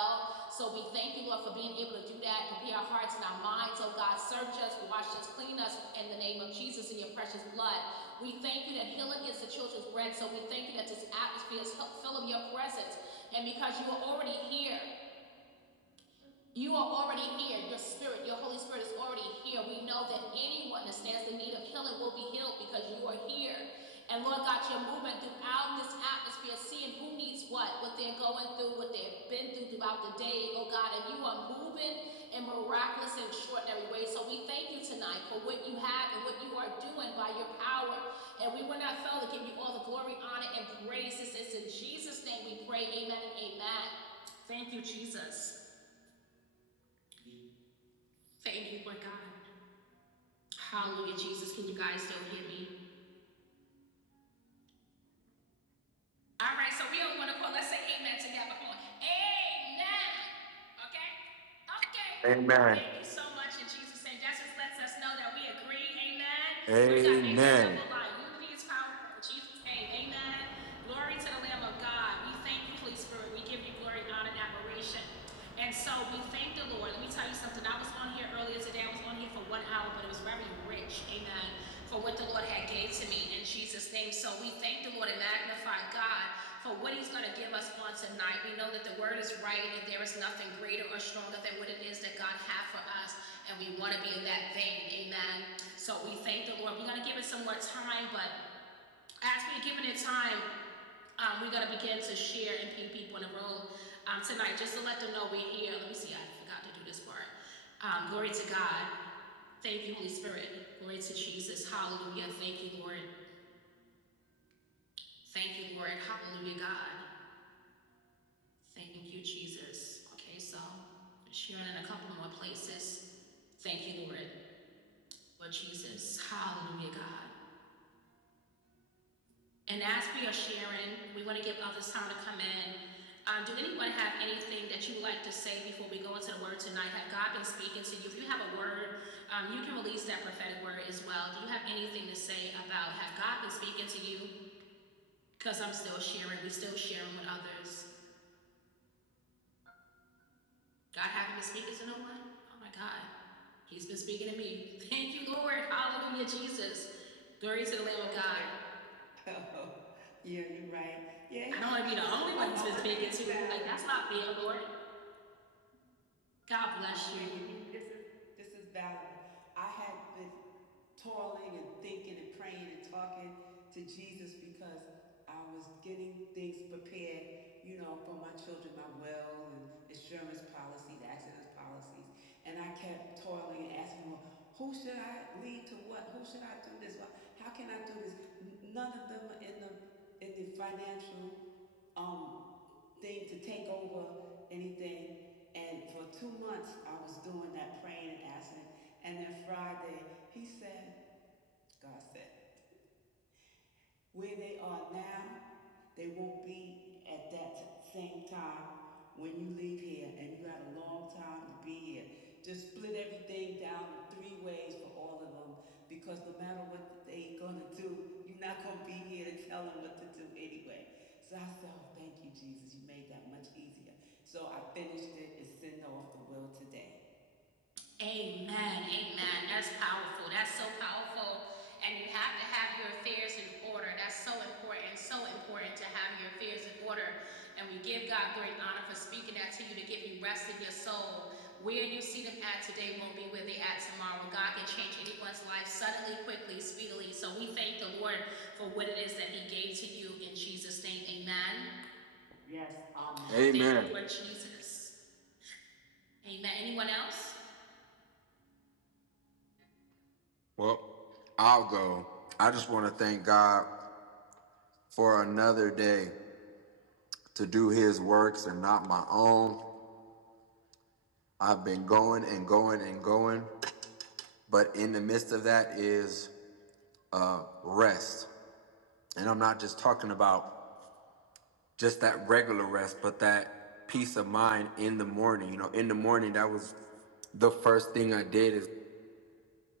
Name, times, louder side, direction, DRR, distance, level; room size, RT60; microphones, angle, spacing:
voice 1, 0.0-14.9 16.2-44.0 44.5-45.5 47.2-47.5 48.4-49.3 50.6-52.7 56.4-60.3 60.8-61.1 61.7-62.2 62.7-98.3 99.2-100.5 101.2-108.9 109.6-113.1 115.3-117.1 118.7-120.8 121.3-123.0 123.6-124.3 125.4-127.3 129.7-144.3 145.4-147.8 150.9-153.1 153.7-158.5 161.5-164.7 166.5-167.4 228.0-251.7 253.3-254.9 255.4-255.6 256.2-257.4, right 3 dB, 65° right, 2 dB, 1.8 m, -39 dB
voice 2, 62.2-62.8 66.7-67.8 253.3-253.9 260.6-260.8 261.4-262.0 262.4-263.7 265.0-266.1 267.4-269.6 271.4-273.7 274.2-276.3 277.1-278.3 279.2-280.4 281.8-283.5 283.9-286.7 287.3-288.7, right 7 dB, 85° right, 17 dB, 0.4 m, -28 dB
sound 1, 69.6-83.3, equal, 15° right, 4.4 m, -51 dB
voice 3, 158.0-158.5 159.3-163.8 166.9-168.0 168.4-170.3 171.0-174.8 175.3-177.2 177.6-189.8 190.2-191.4 192.0-192.4 192.9-194.1 194.5-195.1 195.5-200.9 201.8-202.3 203.3-203.6 204.1-205.4 206.0-208.7 209.1-227.0 252.5-253.8, right 1 dB, 45° right, 1 dB, 1.7 m, -46 dB
20.0 x 7.8 x 5.9 m, 2.4 s
head